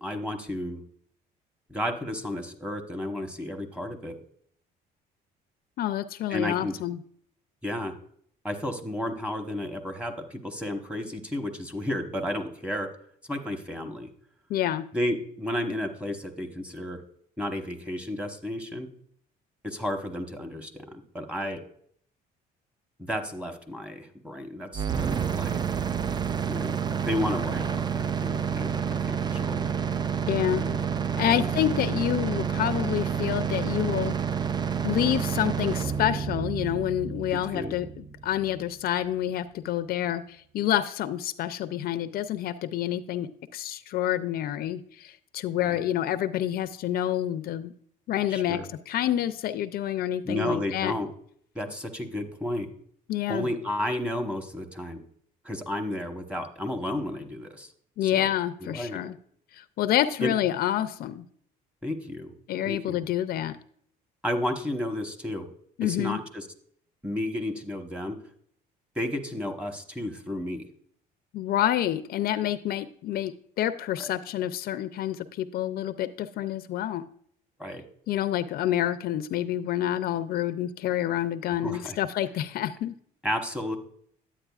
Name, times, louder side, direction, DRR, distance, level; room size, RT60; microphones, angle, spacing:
voice 1, 0.0-0.8 1.7-4.2 6.3-6.7 7.6-7.9 8.4-12.9 13.3-14.1 14.9-17.0 17.4-18.9 19.6-21.6 23.0-25.6 26.5-26.8 27.1-29.7 30.5-30.8 31.4-31.5 37.3-37.7 48.3-48.6 50.2-51.1 51.5-52.7 53.3-55.0 55.4-57.7 58.1-58.3 58.6-59.0 60.2-60.3 61.8-62.3 62.7-63.0 64.2-65.5 65.8-66.5 67.0-68.2 69.0-70.7 74.0-74.1 77.6-77.8 81.6-82.0 83.2-83.8, left 1 dB, 5° right, 6 dB, 1.1 m, -32 dB
voice 2, 5.8-7.0 14.5-14.8 30.3-30.6 31.2-34.1 34.8-47.7 48.1-48.6 48.9-50.9 53.1-53.5 58.0-59.2 59.5-61.2 62.5-63.6 65.8-66.2 71.3-77.0 78.1-83.0, left 12 dB, 65° left, 11 dB, 0.5 m, -28 dB
sound 1, 24.7-38.7, right 7 dB, 25° right, 0.3 m, -29 dB
10.0 x 8.7 x 2.4 m, 0.62 s
cardioid pair, 110°, 17 cm